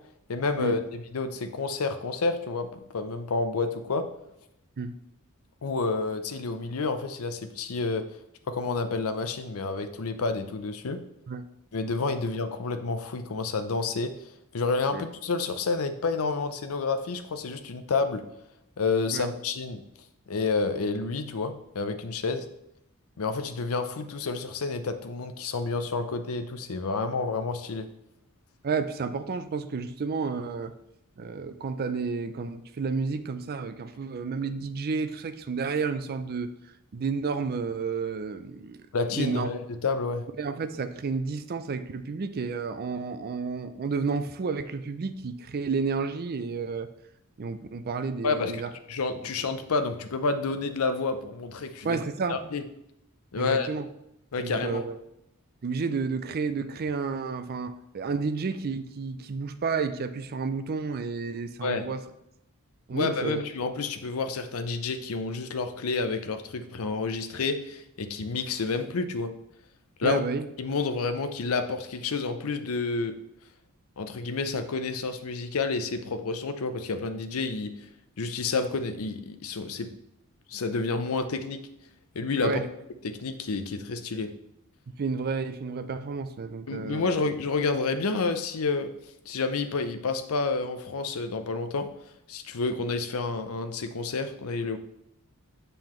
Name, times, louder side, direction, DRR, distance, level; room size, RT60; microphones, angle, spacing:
voice 1, 0.3-4.1 5.6-8.0 8.5-11.0 11.7-14.1 14.5-18.2 18.8-19.8 20.3-22.4 23.2-27.9 38.9-40.2 48.2-48.6 48.9-52.0 52.3-52.6 53.3-53.7 54.3-54.8 61.6-61.8 62.9-69.3 70.0-70.2 70.6-73.1 74.0-77.7 78.2-79.9 80.5-81.6 82.1-82.6 83.0-84.3 86.7-88.9 89.3-91.9 92.3-94.8, left 4 dB, 70° left, 8 dB, 0.6 m, -29 dB
voice 2, 28.6-30.7 31.2-36.5 36.9-38.8 39.1-39.5 40.4-46.9 47.4-48.7 51.8-52.4 53.4-53.9 54.4-55.0 55.6-62.0 62.9-63.4 70.0-70.5 82.4-82.7 85.0-87.2, right 4 dB, 45° right, 10 dB, 0.4 m, -31 dB
6.8 x 5.7 x 3.1 m, 0.81 s
head